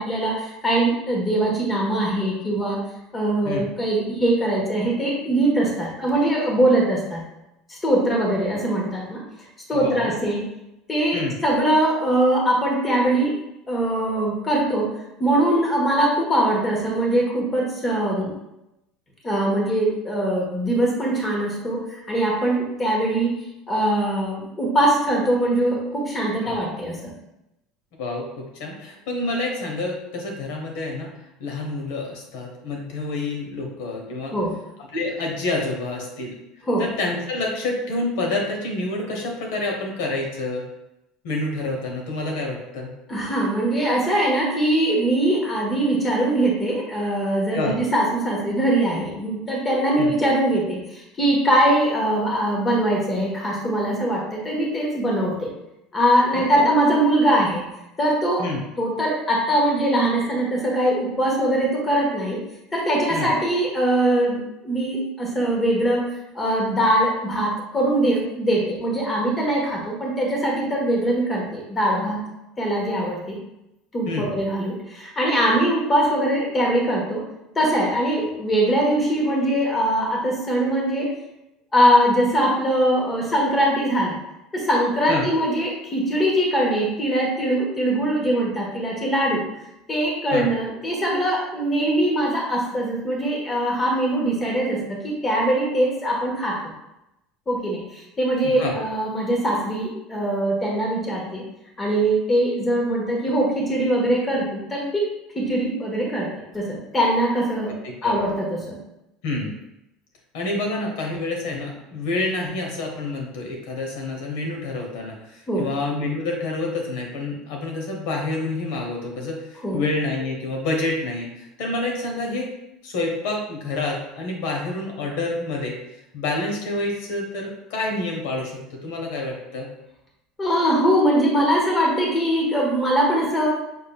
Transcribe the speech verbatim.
आपल्याला काही देवाची नामं आहे किंवा अ, हं. काही हे करायचं आहे ते लिहीत असतात अ, म्हणजे बोलत असतात. स्तोत्र वगैरे असं म्हणतात ना. स्तोत्र हो. असेल, ते हं. सगळं अ, आपण त्यावेळी अ, करतो. म्हणून मला खूप आवडतं असं म्हणजे खूपच अ, अ, म्हणजे अ, दिवस पण छान असतो आणि आपण त्यावेळी अ, उपास ठरतो म्हणजे खूप शांतता हां. वाटते असं. वॉव! खूप छान. मग मला एक सांगा, कसं घरामध्ये आहे ना, लहान मुलं असतात, मध्यवयीन लोकं किंवा हो, आपले आजी-आजोबा असतील, हो. तर त्यांचं लक्ष ठेवून पदार्थाची निवड कशाप्रकारे आपण करायचं, मेनू ठरवताना तुम्हाला काय वाटतं? हां, म्हणजे असं आहे ना, की मी आधी विचारून घेते अ, जर हां. माझे सासू-सासरे घरी आहे, तर त्यांना मी हं. विचारून घेते, की काय अ, अ, बनवायचं आहे खास तुम्हाला असं वाटतंय, तर मी तेच बनवते. अ, नाहीतर अच्छा. आता माझा मुलगा आहे, तर तो हं, तो तर आत्ता म्हणजे लहान असताना तसं काही उपवास वगैरे तो करत नाही. तर हं. त्याच्यासाठी अ, मी असं वेगळं अ, डाळ-भात करून दे देते. म्हणजे आम्ही तर नाही खातो, पण त्याच्यासाठी तर वेगळं मी करते डाळ-भात. त्याला जे आवडते, तूप हं. वगैरे घालून आणि आम्ही उपवास वगैरे त्यावेळी करतो, तसं आहे. आणि वेगळ्या दिवशी म्हणजे अ, आता सण म्हणजे अ, जसं आपलं अ, संक्रांती झालं, तर हां. संक्रांती म्हणजे खिचडी जी करणे, तिळा तिळ तिळगुळ जे म्हणतात, तिळाचे लाडू ते हां. करणं, ते सगळं नेहमी माझं असतंच. म्हणजे अ, हा मेनू डिसाईडच असतं, की त्यावेळी तेच आपण खातो. हो की नाही? ते म्हणजे हां. अ, माझ्या सासरी अ, त्यांना विचारते आणि ते जर म्हणतात, की "हो, खिचडी वगैरे कर तू." तर मी खिचडी वगैरे करते तसं. त्यांना कसं अगदी खरं. आवडतं तसं. हं. आणि बघा ना, काही वेळेस आहे ना, वेळ नाही असं आपण म्हणतो एखाद्या सणाचा मेनू ठरवताना हो, किंवा मेनू तर ठरवतच नाही, पण आपण कसं बाहेरूनही मागवतो, कसं हो. वेळ नाहीये किंवा बजेट नाहीये. तर मला एक सांगा, हे स्वयंपाक घरात आणि बाहेरून ऑर्डरमध्ये बॅलन्स ठेवायचं तर काय नियम पाळू शकतो? तुम्हाला काय वाटतं? अ, हो, म्हणजे मला असं वाटतं, की क मला पण असं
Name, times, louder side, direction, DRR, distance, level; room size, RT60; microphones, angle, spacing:
voice 1, 0.0-2.8 3.1-7.2 7.7-9.2 9.7-10.4 10.9-13.3 13.7-14.9 15.2-18.3 19.2-27.1 34.3-34.6 36.7-36.8 43.1-55.5 55.9-57.6 58.0-58.5 58.8-62.4 62.7-66.0 66.3-72.2 72.6-73.4 73.9-77.2 77.5-81.1 81.7-84.2 84.5-89.4 89.9-96.6 97.5-101.4 101.8-105.1 105.3-108.8 115.5-115.6 119.6-119.8 130.4-133.5, right 1 dB, 20° left, -2 dB, 1.2 m, -22 dB
voice 2, 9.7-10.1 11.1-11.3 26.4-26.5 28.0-31.1 31.4-34.3 34.9-36.3 36.8-40.6 41.2-42.9 47.5-47.8 50.0-50.1 56.3-56.7 58.4-58.6 63.1-63.3 74.0-74.2 85.1-85.2 90.3-90.5 98.4-98.7 107.8-108.3 109.2-109.5 110.3-122.5 122.8-125.7 126.1-129.7, left 2 dB, 80° left, 0 dB, 1.1 m, -28 dB
6.4 x 3.5 x 2.3 m, 0.89 s
supercardioid pair, 135°, 0 cm